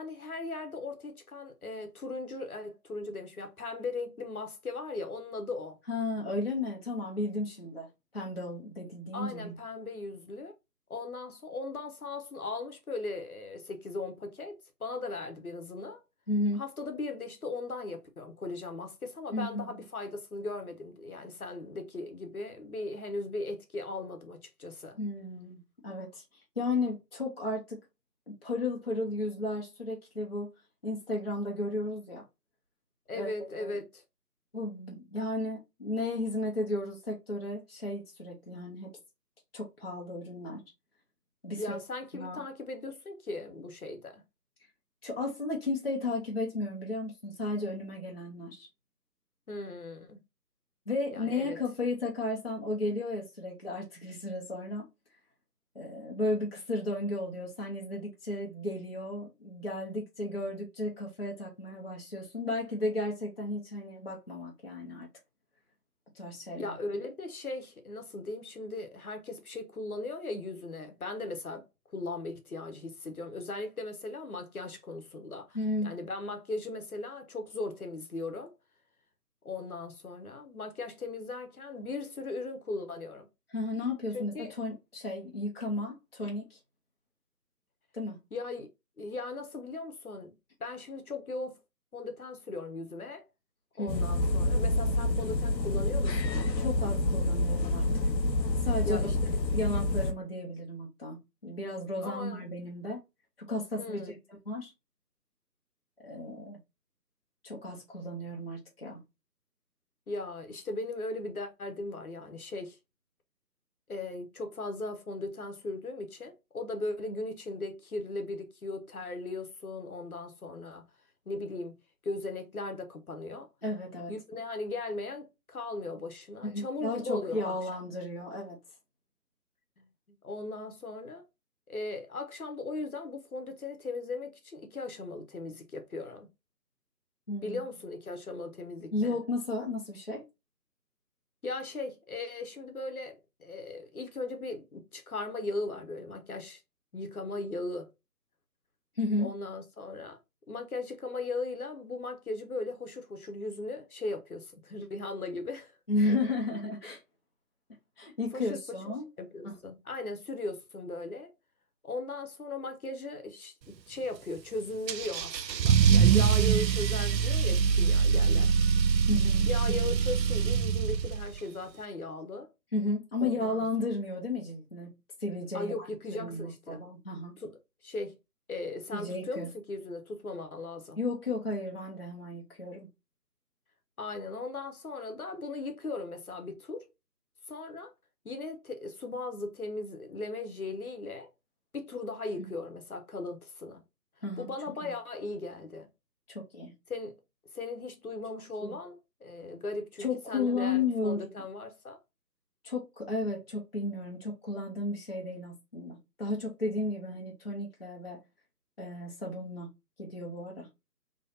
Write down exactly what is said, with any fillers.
Hani her yerde ortaya çıkan e, turuncu, yani turuncu demişim ya, pembe renkli maske var ya, onun adı o. Ha öyle mi? Tamam bildim şimdi. Pembe ol- dedi deyince Aynen, bildim. pembe yüzlü. Ondan sonra ondan sağ olsun almış böyle sekiz on paket. Bana da verdi birazını. Hı hı. Haftada bir de işte ondan yapıyorum, kolajen maskesi, ama Hı ben hı. daha bir faydasını görmedim. Yani sendeki gibi bir henüz bir etki almadım açıkçası. Hmm, evet. Yani çok artık parıl parıl yüzler sürekli bu Instagram'da görüyoruz ya. Ee, Evet, evet. bu yani neye hizmet ediyoruz sektöre? Şey sürekli yani hepsi çok pahalı ürünler. Bir Ya süre sen kimi sonra. takip ediyorsun ki bu şeyde? Şu aslında kimseyi takip etmiyorum biliyor musun? Sadece önüme gelenler. Hmm. Ve Yani neye evet. kafayı takarsan o geliyor ya sürekli artık bir süre sonra. Ee, Böyle bir kısır döngü oluyor. Sen izledikçe geliyor, geldikçe, gördükçe kafaya takmaya başlıyorsun. Belki de gerçekten hiç hani bakmamak yani artık bu tarz şeyler. Ya öyle de şey, nasıl diyeyim, şimdi herkes bir şey kullanıyor ya yüzüne. Ben de mesela kullanma ihtiyacı hissediyorum. Özellikle mesela makyaj konusunda. Hmm. Yani ben makyajı mesela çok zor temizliyorum. Ondan sonra makyaj temizlerken bir sürü ürün kullanıyorum. Hı hı, Ne yapıyorsun mesela Çünkü ton şey yıkama, tonik, değil mi? ya ya nasıl biliyor musun? Ben şimdi çok yoğun fondöten sürüyorum yüzüme. Hı. Ondan sonra mesela sen fondöten kullanıyor musun? Çok az kullanıyorum artık. Sadece Ya işte böyle yanaklarıma diyebilirim hatta. Biraz rozan ama var benim de. Çok hassas bir hmm, cildim var. Ee, Çok az kullanıyorum artık ya. ya işte benim öyle bir derdim var, yani şey, e, çok fazla fondöten sürdüğüm için o da böyle gün içinde kirle birikiyor, terliyorsun, ondan sonra ne bileyim gözenekler de kapanıyor. Evet evet. Yüzüne hani gelmeyen kalmıyor Hı başına. hı. Çamur Daha gibi çok oluyor akşam. yağlandırıyor. Evet. Ondan sonra e, akşam da o yüzden bu fondöteni temizlemek için iki aşamalı temizlik yapıyorum. Biliyor Hmm. musun iki aşamalı temizlik Yok ne? nasıl nasıl bir şey? Ya şey, e, şimdi böyle e, ilk önce bir çıkarma yağı var, böyle makyaj yıkama yağı. Hı hı. Ondan sonra makyaj yıkama yağıyla bu makyajı böyle hoşur hoşur yüzünü şey yapıyorsun. Rihanna gibi. Foşur foşur Yıkıyorsun. Ah, yapıyorsun. Aynen, sürüyorsun böyle. Ondan sonra makyajı ş- şey yapıyor, çözünürlüyor aslında. Yani yağ yağı çözer diyor ya kimyagerler. Hı hı. Yağ yağı çözsün diye yüzündeki de her şey zaten yağlı. Hı hı. Ama Ondan sonra. yağlandırmıyor değil mi cildini? Ay Sivilceyi yok, yıkacaksın arttırmıyor işte. falan. Hı hı. Tut, şey, e, sen İyice tutuyor yıkıyor. musun ki yüzüne? Tutmaman lazım. Yok yok hayır ben de hemen yıkıyorum. Aynen, ondan sonra da bunu yıkıyorum mesela bir tur. Sonra yine te- su bazlı temizleme jeliyle bir tur daha Hı yıkıyorum mesela kalıntısını. hı. Bu Hı, bana çok iyi. bayağı iyi geldi. Çok iyi. Senin, senin hiç duymamış Çok iyi. olman e, garip, çünkü Çok sende de eğer kullanmıyorum. fondöten varsa. Çok evet çok bilmiyorum. Çok kullandığım bir şey değil aslında. Daha çok dediğim gibi hani tonikle ve e, sabunla gidiyor bu ara.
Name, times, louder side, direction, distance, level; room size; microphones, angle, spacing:
voice 1, 0.0-5.8 9.1-10.5 10.9-16.0 16.6-25.0 33.1-34.0 41.6-44.2 49.5-50.2 51.1-51.6 66.6-71.6 71.9-78.5 79.4-83.3 84.1-84.5 88.3-88.7 89.0-90.3 90.6-91.6 91.9-93.3 93.8-96.4 98.8-99.3 102.0-102.5 103.8-104.2 110.1-112.8 113.9-120.9 121.3-121.7 122.0-123.5 124.1-127.6 129.8-129.9 130.2-131.3 131.7-136.3 137.4-139.2 141.4-146.6 146.9-147.9 149.2-150.2 150.5-155.7 156.1-156.2 158.3-158.6 159.2-161.3 161.8-168.5 169.4-172.5 173.2-173.7 175.5-176.8 177.4-177.6 177.8-178.2 178.5-181.0 184.0-186.9 187.5-187.9 188.2-191.3 191.7-193.8 194.4-195.9 196.9-197.2 197.5-202.0, left 3 dB, 60° left, 1.0 m, -38 dB
voice 2, 5.9-7.9 8.1-9.6 16.3-16.6 19.3-19.8 25.0-26.2 26.6-27.8 28.3-30.5 30.8-32.2 33.1-33.8 34.5-38.9 39.5-40.6 41.4-41.8 42.1-42.4 45.0-48.7 50.9-54.9 55.7-65.1 66.1-66.7 75.5-76.0 83.5-86.6 87.9-88.2 93.8-94.1 96.6-97.9 98.6-99.1 99.5-103.0 103.4-104.0 104.5-104.7 106.0-106.6 107.4-109.0 123.6-124.1 126.4-128.6 137.3-137.6 138.9-140.2 149.0-149.3 155.9-157.0 158.0-159.0 159.4-159.6 169.1-169.9 172.7-174.9 175.2-175.9 176.1-177.3 178.9-179.5 181.0-182.9 192.3-192.5 194.2-194.5 194.8-194.9 196.3-196.7 198.6-198.8 200.0-201.3 202.6-208.2 208.8-209.7 210.0-210.7, left 2 dB, 35° left, 0.7 m, -34 dB
sound 1, 93.9-100.1, left 1 dB, 90° left, 0.8 m, -28 dB
Car / Engine starting / Accelerating revving vroom, 164.9-171.4, right 6 dB, 85° right, 0.6 m, -24 dB
3.1 x 2.7 x 4.0 m
figure-of-eight pair, 175°, 49 cm